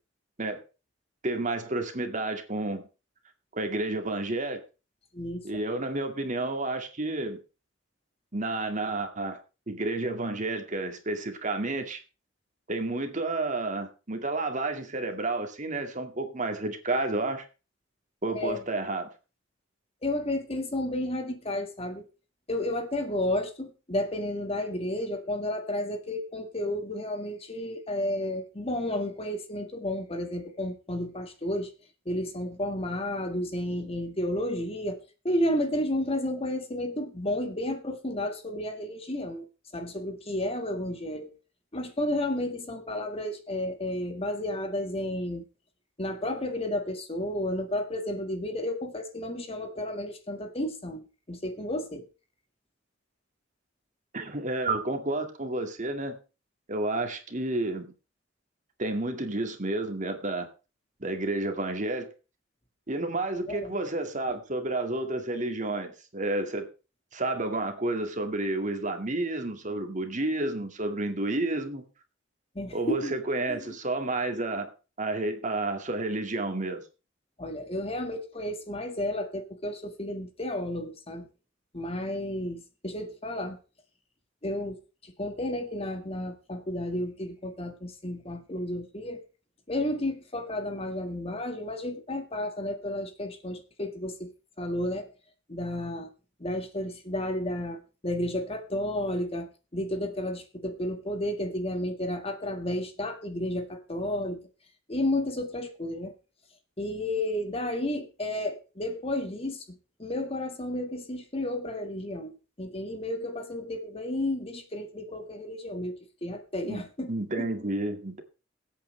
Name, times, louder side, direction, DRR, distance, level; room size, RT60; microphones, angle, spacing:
voice 1, 1.2-2.8 3.5-4.6 5.4-7.4 8.3-9.4 9.7-12.0 12.7-17.4 18.2-19.1 54.1-56.2 56.7-57.9 58.8-60.5 61.0-62.1 62.9-66.7 67.1-71.8 72.7-74.7 75.0-76.8 116.6-116.8 117.1-118.2, right 2 dB, 40° right, 5 dB, 2.1 m, -30 dB
voice 2, 5.1-5.6 18.3-18.6 20.0-22.1 22.5-31.7 32.1-39.5 39.7-41.3 41.7-45.4 46.0-52.1 63.5-63.8 64.3-64.4 72.6-73.2 73.5-73.7 77.4-81.3 81.7-83.6 84.4-89.2 89.7-94.3 94.6-95.1 95.5-96.1 96.4-104.4 104.9-106.1 106.8-112.3 112.6-116.0 116.2-117.1 117.4-117.5, left 1 dB, 30° left, 6 dB, 1.8 m, -32 dB
23.0 x 8.6 x 3.3 m, 0.32 s
head